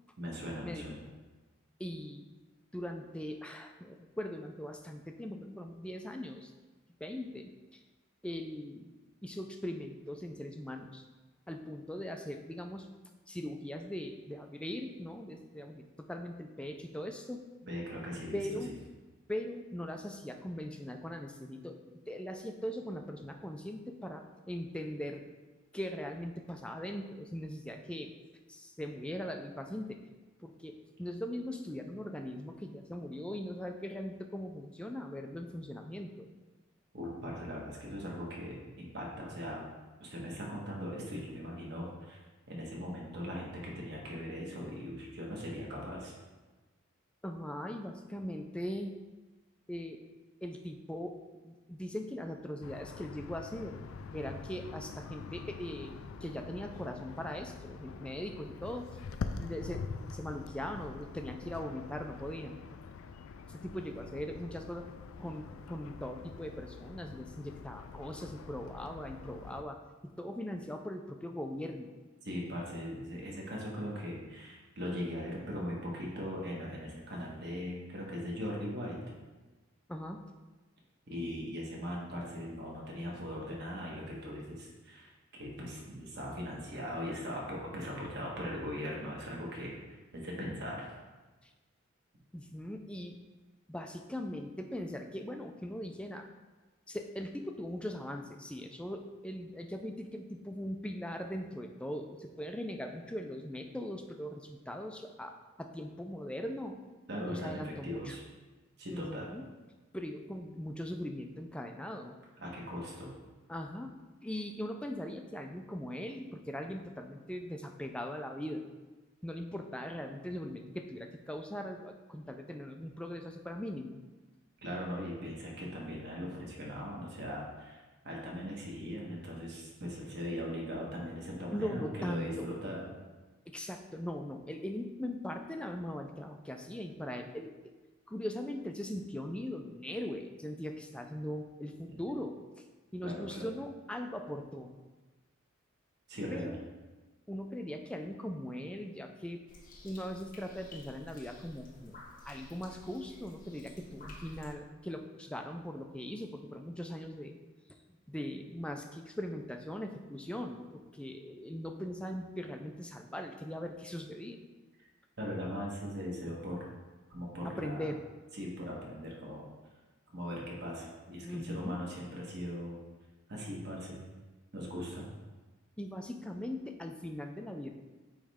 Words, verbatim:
Me suena, me Me- suena. y durante, ah, no recuerdo, durante bastante tiempo, creo que fueron diez años, veinte, él hizo experimentos en seres humanos al punto de hacer, digamos, cirugías de, de abrir, ¿no? De, de abrir totalmente el pecho y todo esto, Ve, creo que sí, sí, pero, sí. pero no las hacía convencional con anestesia y todo. Él hacía todo eso con la persona consciente para entender qué realmente pasaba adentro, sin necesidad de que se muriera el paciente, porque no es lo mismo estudiar un organismo que ya se murió y no saber qué realmente cómo funciona, verlo en funcionamiento. Uh, parce, la verdad es que eso es algo que impacta. O sea, usted me está contando esto y yo me imagino en ese momento la gente que tenía que ver eso y uff, yo no sería capaz. Ajá, y básicamente eh, el tipo, dicen que las atrocidades que él llegó a hacer eran que hasta gente eh, eh, que ya tenía corazón para esto, médicos y todo, le- se, se maluqueaban o tenían que ir a vomitar, no podían. Este tipo llegó a hacer muchas cosas con, con todo tipo de personas, les inyectaba cosas y probaba y probaba, y todo financiado por el propio gobierno. Sí, parce, ese, ese caso creo que lo llegué a ver, pero muy poquito en, en ese canal de, creo que es de Jordi White. Ajá. Y, y ese man, parce, no, no tenía poder de nada y lo que tú dices, que pues estaba financiado y estaba como pues apoyado por el gobierno, es algo que es de pensar. Ujú. Y básicamente pensar que, bueno, que uno dijera, se- el tipo tuvo muchos avances, sí, eso el- hay que admitir que el tipo fue un pilar dentro de todo. Se puede renegar mucho de los métodos, pero los resultados a, a tiempo moderno Claro, nos eran adelantó mucho. efectivos. Sí, total. Ujú. Pero iba con mucho sufrimiento encadenado. ¿A qué costo? Ajá. Y, y uno pensaría que alguien como él, porque era alguien totalmente desapegado a la vida, no le importaba realmente el sufrimiento que tuviera que causar con tal de tener algún progreso así para mínimo. Claro, ¿no? Y piensa que también a él lo presionaban, o sea, a él también le exigían, entonces pues él se veía obligado también de cierta No, manera no porque lo debe tanto. disfrutar. Exacto, no, no. Él, él en parte le amaba el trabajo que hacía y para él, él- él- curiosamente, él se sentía un ídolo, un héroe, él sentía que estaba haciendo el futuro y nos Claro, guste o claro. no, algo aportó. Sí, Pero real. uno creería que alguien como él, ya que uno a veces trata de pensar en la vida como, como algo más justo, uno creería que tuvo un final, que lo juzgaron por lo que hizo, porque fueron muchos años de, de más que experimentación, ejecución, porque él no pensaba en que realmente salvar, él quería ver qué sucedía, Claro, era más ese deseo por, como por aprender. la, sí, por aprender, como, como ver qué pasa. Y es que el ser Ujú. humano siempre ha sido así, parce, nos gusta. Y básicamente al final de la vida,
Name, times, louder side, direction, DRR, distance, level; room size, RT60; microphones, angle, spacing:
voice 1, 0.2-1.0 17.7-18.4 36.9-39.7 40.0-42.2 42.5-46.1 72.2-79.0 81.1-89.7 90.1-90.9 107.1-108.2 108.8-109.3 112.4-113.1 124.6-132.9 143.0-143.5 146.1-146.6 165.2-166.7 167.1-167.9 168.3-169.4 170.1-172.8 173.3-174.0 174.5-175.1, equal, 55° right, -3 dB, 1.3 m, -40 dB
voice 2, 1.8-2.3 2.7-6.5 7.0-7.8 8.2-8.9 9.2-11.0 11.5-12.9 13.3-17.4 18.3-18.7 19.3-25.2 25.7-28.1 28.5-30.0 30.4-36.3 47.2-49.0 49.7-50.0 50.4-51.2 51.4-53.8 54.1-58.9 59.4-62.6 63.5-64.9 65.2-69.8 70.0-71.9 79.9-80.2 91.4-91.5 92.3-93.2 93.7-96.3 96.9-105.3 105.6-106.8 107.2-108.2 108.9-109.4 109.9-112.2 113.5-113.9 114.2-118.7 119.2-124.0 131.5-132.5 133.5-137.5 138.1-142.6 142.9-144.7 146.3-146.6 147.3-149.4 149.8-157.3 157.7-164.4 167.4-168.0 171.2-171.8 175.8-177.7, left 1 dB, 5° left, 4 dB, 0.3 m, -40 dB
sound 1, 52.6-69.6, left 5 dB, 80° left, 0.3 m, -45 dB
sound 2, 149.5-154.5, left 2 dB, 40° left, 0.6 m, -52 dB
8.4 x 3.1 x 3.5 m, 1.2 s
head